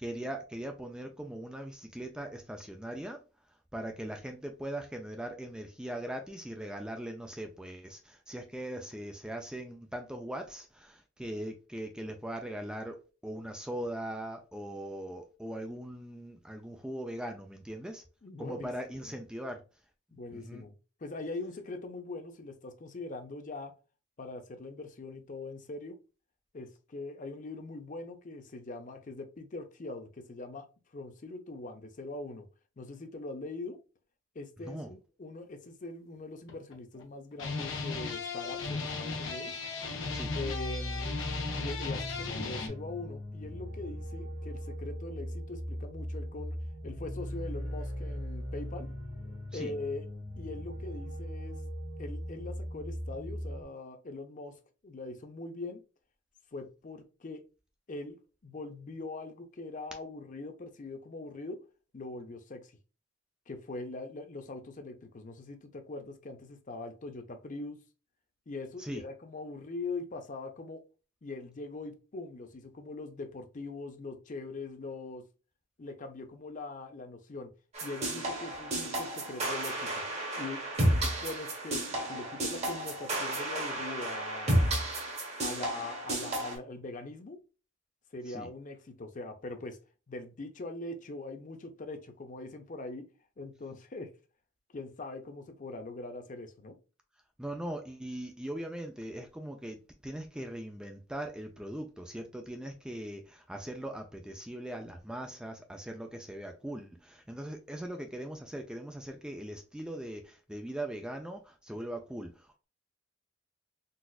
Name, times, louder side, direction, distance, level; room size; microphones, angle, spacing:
voice 1, 0.0-3.2 3.7-18.0 18.4-19.6 20.3-20.6 34.6-34.9 40.1-40.3 49.5-49.7 68.8-69.0 88.3-88.5 97.4-112.7, right 1 dB, 5° right, 0.3 m, -40 dB
voice 2, 18.2-18.7 19.0-19.2 20.1-20.7 21.0-23.7 24.2-26.0 26.5-30.7 30.9-32.5 32.8-33.8 34.3-39.5 40.3-41.1 41.6-46.6 46.8-48.9 49.5-50.1 50.4-51.6 52.0-54.6 54.8-55.8 56.5-57.4 57.9-58.2 58.4-61.6 61.9-62.7 63.5-67.8 68.5-70.8 71.2-75.2 75.8-77.5 77.8-80.0 80.4-84.7 85.4-87.4 88.1-89.8 90.1-93.1 93.4-94.1 94.7-96.8, left 2 dB, 40° left, 0.6 m, -42 dB
sound 1, 35.6-35.7 36.3-37.0 37.3-42.7, left 4 dB, 70° left, 0.9 m, -36 dB
Original un-synthesized Bass-Middle, 39.9-53.6, equal, 65° right, 1.8 m, -39 dB
sound 2, 77.7-86.6, right 1 dB, 35° right, 1.0 m, -32 dB
4.0 x 2.4 x 2.3 m
head